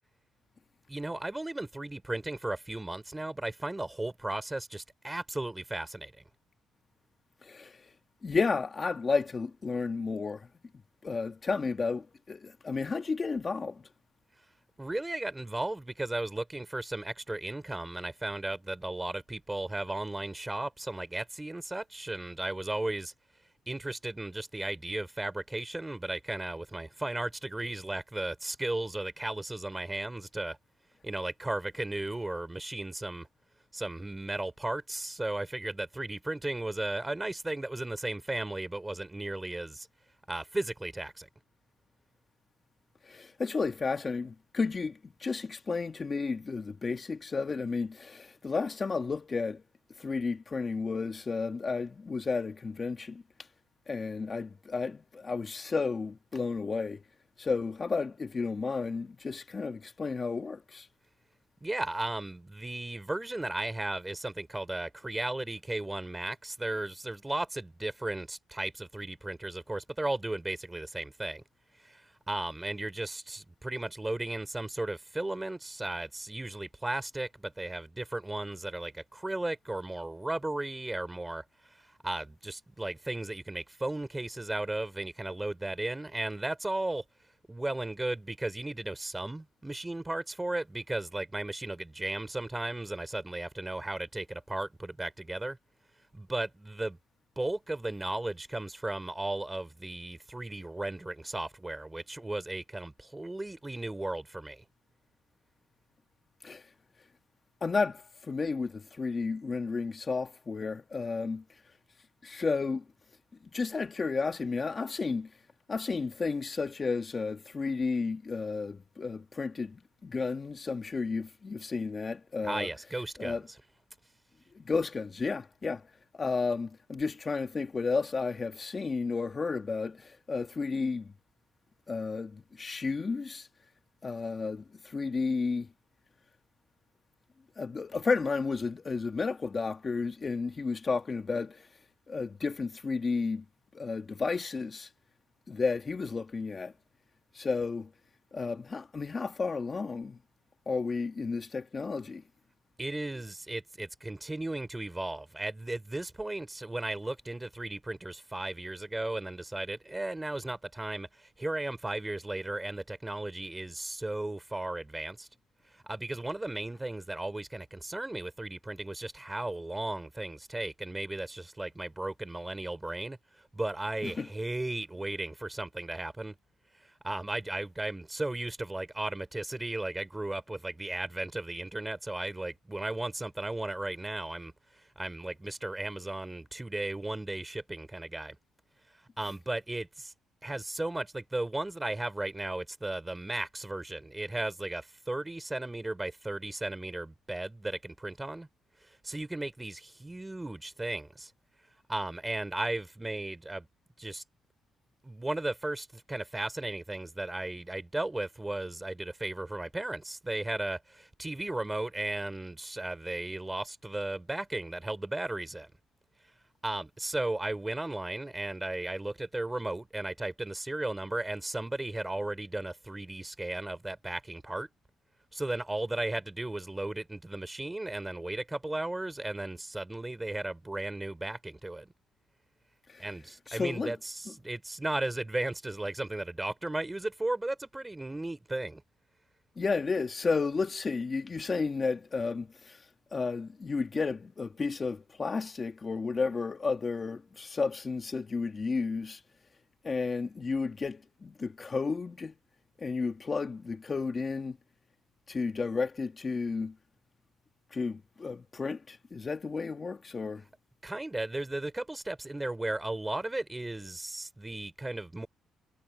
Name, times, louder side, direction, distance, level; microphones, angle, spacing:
voice 1, 0.9-6.2 14.8-23.1 23.7-30.6 31.0-33.3 33.7-39.9 40.3-41.3 61.6-71.4 71.8-87.0 87.5-95.6 96.1-97.0 97.4-104.6 122.4-123.4 152.8-165.3 165.7-173.2 173.5-176.4 176.8-188.4 189.2-190.1 190.4-198.5 198.8-201.3 201.9-203.7 204.0-204.2 205.0-215.7 216.6-224.7 225.3-231.9 233.0-238.8 260.8-265.3, right 2 dB, 15° right, 3.7 m, -35 dB
voice 2, 7.4-7.9 8.2-10.5 11.0-13.8 43.0-49.6 50.0-53.2 53.9-57.0 57.4-60.9 106.4-106.7 107.6-111.4 112.2-112.8 113.5-115.3 115.7-122.7 123.2-123.4 124.5-125.9 126.1-131.1 131.9-133.5 134.0-135.7 137.6-141.7 142.1-143.5 143.7-144.9 145.5-146.7 147.3-147.9 148.3-150.2 150.7-152.2 174.0-174.3 232.9-233.1 233.5-233.9 239.6-242.9 243.1-249.2 249.8-252.3 252.8-254.6 255.3-256.8 257.7-260.4, left 4 dB, 35° left, 2.0 m, -32 dB
cardioid pair, 90°, 0 cm